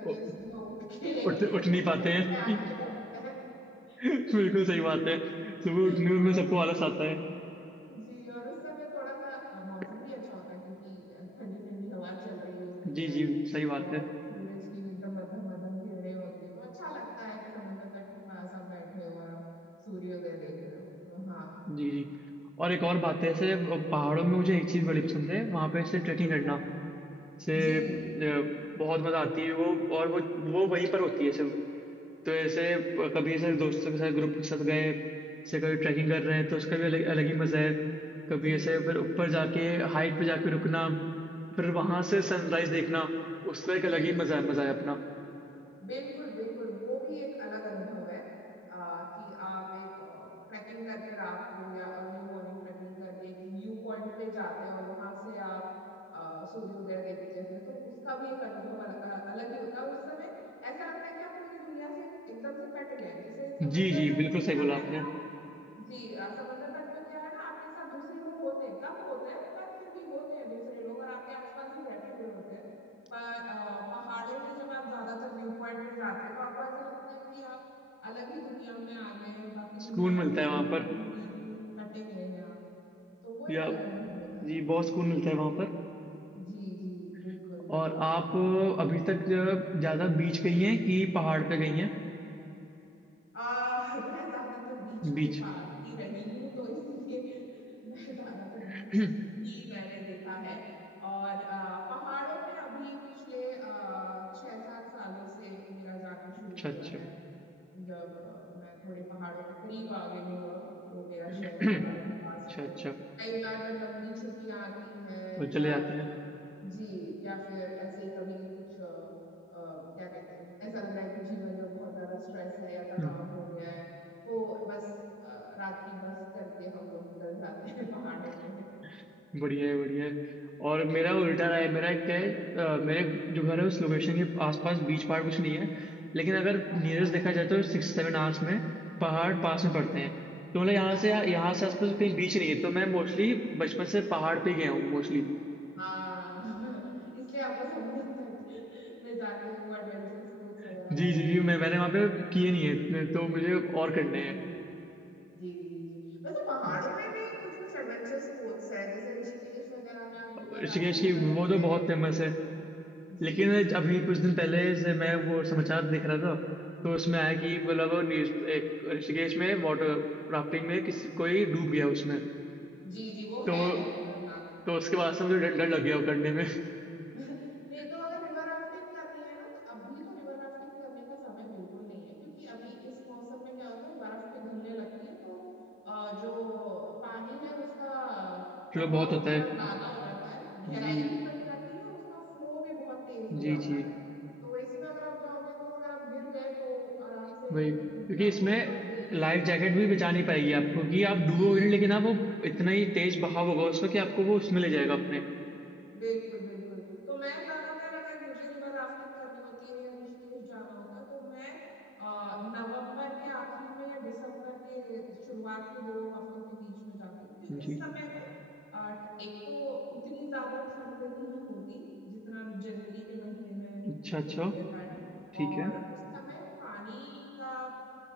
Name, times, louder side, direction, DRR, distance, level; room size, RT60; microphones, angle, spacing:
voice 1, 0.0-2.9 3.1-3.4 3.9-4.0 4.3-4.5 5.8-6.5 7.9-13.2 13.7-19.4 19.9-21.6 26.4-26.6 27.5-28.0 38.4-38.8 43.8-44.2 45.8-48.3 48.7-55.7 56.1-60.3 60.6-64.2 64.5-65.1 65.8-72.6 73.1-77.6 78.0-82.6 83.2-84.5 86.3-88.0 93.3-98.9 99.4-100.7 101.0-107.1 107.7-112.8 113.2-115.9 116.6-119.1 119.5-123.8 124.2-124.8 125.2-128.6 131.2-131.4 136.7-137.1 140.9-141.4 145.7-152.0 154.1-154.6 155.3-161.3 161.6-161.8 163.1-163.7 167.5-167.6 172.8-174.4 177.1-185.4 185.8-188.5 188.7-193.9 194.4-199.5 201.2-201.9 205.9-211.6 212.0-218.3 218.7-223.8 224.2-225.0 225.3-227.7, equal, 75° left, -2 dB, 5.7 m, -40 dB
voice 2, 1.2-2.6 4.0-7.2 12.8-14.0 21.7-22.1 22.6-26.6 27.4-27.8 28.1-28.5 28.7-31.6 32.2-35.0 35.5-37.8 38.3-41.0 41.6-43.1 43.4-45.0 63.6-65.0 80.0-80.8 83.5-83.7 84.4-85.7 87.7-91.9 95.0-95.4 98.7-99.1 106.6-107.1 111.3-111.8 112.6-112.9 115.4-116.1 123.0-123.1 129.3-130.1 130.6-140.1 140.5-145.3 150.9-154.3 160.5-162.3 163.2-166.4 166.8-172.2 173.5-173.8 174.7-176.6 188.7-189.4 190.7-191.1 193.3-193.8 197.5-197.7 198.1-198.7 199.1-205.2 217.5-217.8 223.8-224.5 225.4-225.7, equal, 5° right, 3 dB, 1.1 m, -28 dB
24.0 x 20.5 x 5.9 m, 2.9 s
head